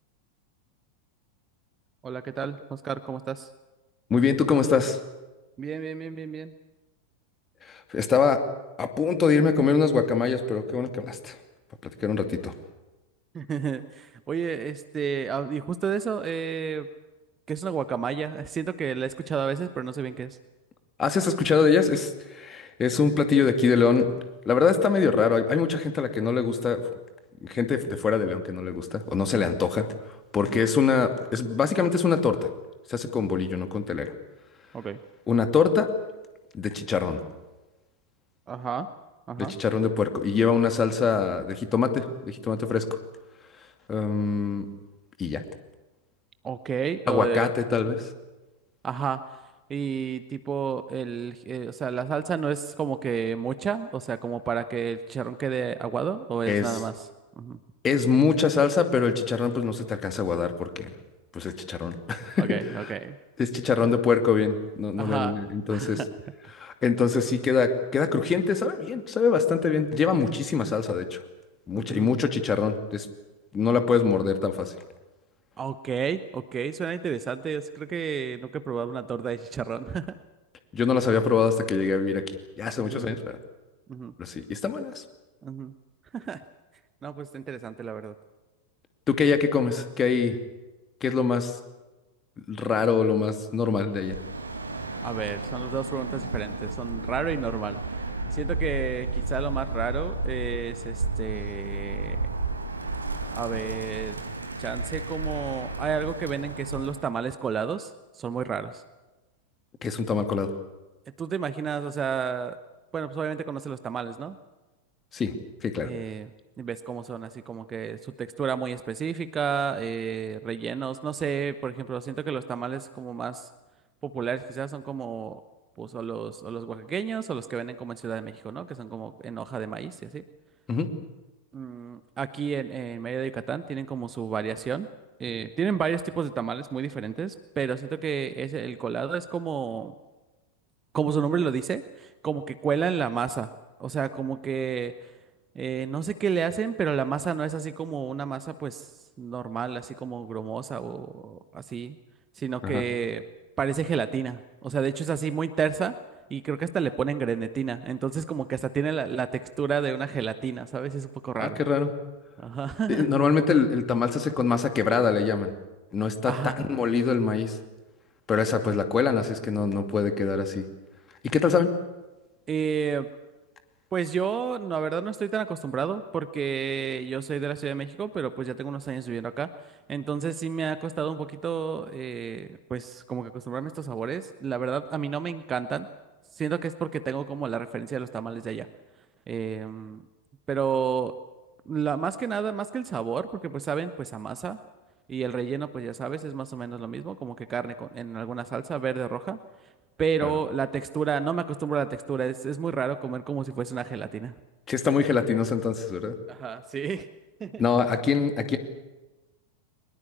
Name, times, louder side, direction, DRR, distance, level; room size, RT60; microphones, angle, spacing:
voice 1, 2.0-3.5 5.6-6.5 13.3-16.9 17.5-20.4 30.4-30.6 34.7-35.0 38.5-38.9 39.3-39.5 46.4-47.5 48.8-49.4 49.7-57.1 57.4-57.6 62.4-63.2 65.0-65.4 65.7-66.1 71.7-72.1 75.6-80.2 82.8-83.1 83.9-84.1 85.4-85.7 86.1-86.4 87.0-88.1 95.0-102.2 103.3-104.2 104.6-108.8 111.2-112.6 112.9-114.4 115.8-116.3 116.6-123.5 124.0-125.4 125.8-130.2 131.5-134.9 135.2-139.9 140.9-143.5 143.8-145.1 145.5-148.9 149.2-152.0 152.3-153.2 153.6-155.9 156.3-161.6 162.4-163.1 166.3-166.6 172.5-173.1 173.9-185.9 186.3-188.7 189.3-190.0 190.5-191.1 191.7-194.6 195.1-199.4 199.6-199.7 200.0-204.3 206.3-207.1 207.4-207.6, right 7 dB, 20° right, 13 dB, 1.0 m, -31 dB
voice 2, 4.1-5.0 7.6-8.4 8.8-11.4 12.0-12.5 21.0-24.1 24.5-26.8 27.4-29.9 30.3-32.5 32.9-34.1 35.3-35.9 36.5-37.2 39.6-42.9 43.9-44.6 45.2-45.4 47.1-48.1 56.5-56.7 57.8-60.9 61.3-62.5 62.7-62.9 63.4-66.0 66.5-71.2 71.7-73.1 73.5-74.7 80.7-82.2 82.6-83.2 84.2-85.0 89.1-90.4 91.0-91.6 92.5-94.2 109.8-110.5 115.1-115.3 115.6-115.9 130.7-130.9 152.6-152.8 161.4-161.9 162.9-165.5 165.9-166.3 166.7-167.6 168.3-170.6 171.2-171.7 200.2-200.3 204.7-206.1 207.6-208.6, left 5 dB, 20° left, 7 dB, 2.5 m, -24 dB
Bird, 94.0-107.1, right 3 dB, 80° right, 1.9 m, -32 dB
23.0 x 21.0 x 8.5 m, 1.1 s
figure-of-eight pair, 90°, 0 cm